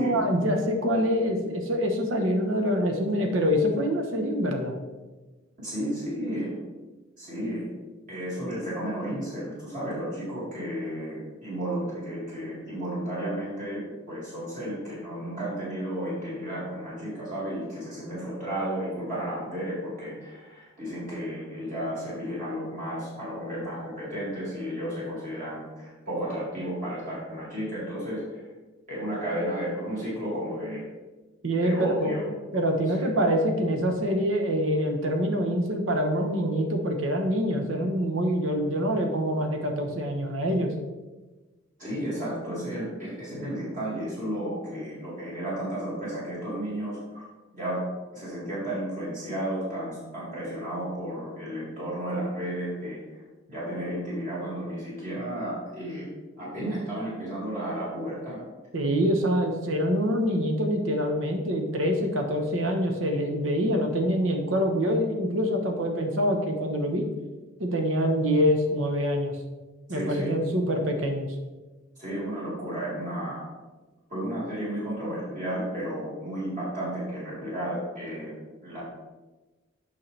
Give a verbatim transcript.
Ah, ya sé cuál es. Eso, eso salieron a revelar esos memes, pero eso fue en la serie, en verdad. Sí, sí, sí, eso del fenómeno incel, tú sabes, los chicos que, involunt- que, que involuntariamente pues son seres que no, nunca han tenido intimidad con una chica, ¿sabes? Y que se sienten frustrados y culpan a las mujeres porque dicen que ellas se eligen a los más, a los hombres más competentes y ellos se consideran poco atractivos para estar con una chica. Entonces, es una cadena de, es un ciclo como de, Y, de eh, odio. pero, pero a ti no te Sí. parece que en esa serie eh, el término incel para unos niñitos, porque eran niños, eran muy, yo, yo no le pongo más de catorce años a ellos. Sí, exacto, ese es el, e- ese es el detalle, eso es lo que, lo que genera tanta sorpresa, que estos niños ya se sentían tan influenciados, tan, tan presionados por el entorno de las redes, de ya tener intimidad cuando ni siquiera eh, apenas estaban empezando la, la pubertad. Sí, o sea, eran unos niñitos literalmente, trece catorce años, se les veía, no tenían ni el cuerpo. Yo incluso hasta pues, pensaba que cuando lo vi, que tenían diez nueve años. Me Sí, sí, parecían súper pequeños. sí, es una locura, es una, fue una serie muy controversial, pero muy impactante que refleja eh, la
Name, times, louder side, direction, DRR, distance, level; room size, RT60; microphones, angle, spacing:
voice 1, 0.0-4.8 31.4-32.1 32.5-40.7 58.7-67.0 67.6-69.4 69.9-71.3, equal, 90° right, 4 dB, 1.1 m, -25 dB
voice 2, 5.6-6.5 7.2-7.7 8.1-28.2 28.9-30.9 31.6-32.2 32.9-33.1 41.8-47.2 47.5-47.8 48.1-53.0 53.5-56.1 56.4-58.4 69.9-70.4 72.0-73.5 74.1-78.3 78.6-78.8, right 1 dB, 40° right, -8 dB, 2.4 m, -33 dB
8.5 x 5.7 x 3.4 m, 1.2 s
head